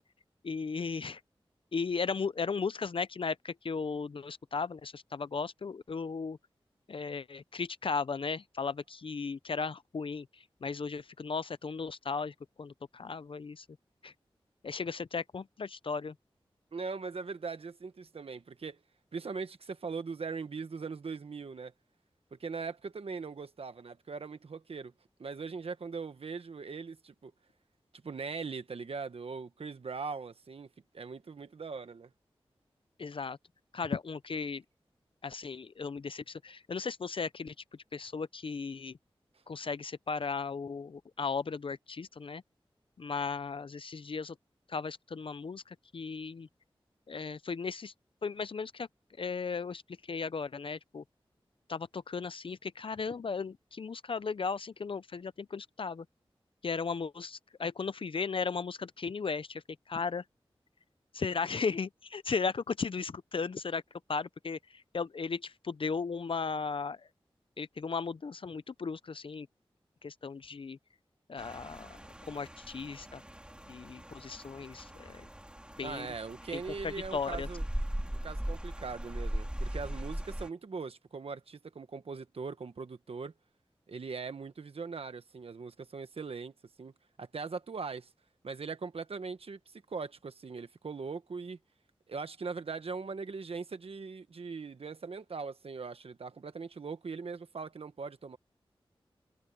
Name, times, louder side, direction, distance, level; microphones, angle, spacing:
voice 1, 0.4-1.2 1.7-6.4 6.9-13.7 14.0-14.1 14.6-16.1 33.0-33.4 33.7-34.6 35.2-37.5 37.9-39.0 39.5-42.4 43.0-44.4 44.7-46.5 47.1-47.9 48.2-48.9 49.2-51.0 51.7-56.1 56.6-60.2 61.1-63.8 64.1-67.1 67.6-69.5 70.0-70.8 71.3-72.0 72.3-73.2 73.7-75.3 75.8-76.1 76.5-77.5, left 5 dB, 65° left, 0.5 m, -36 dB
voice 2, 16.7-18.8 19.1-21.7 22.3-24.9 25.2-27.3 28.0-30.7 30.9-32.1 75.8-77.6 78.2-83.3 83.9-86.5 86.8-86.9 87.2-88.1 88.4-91.6 92.1-98.4, right 4 dB, 80° right, 1.3 m, -40 dB
Rain, 71.4-80.5, right 1 dB, 10° right, 2.7 m, -39 dB
wide cardioid pair, 50°, 10 cm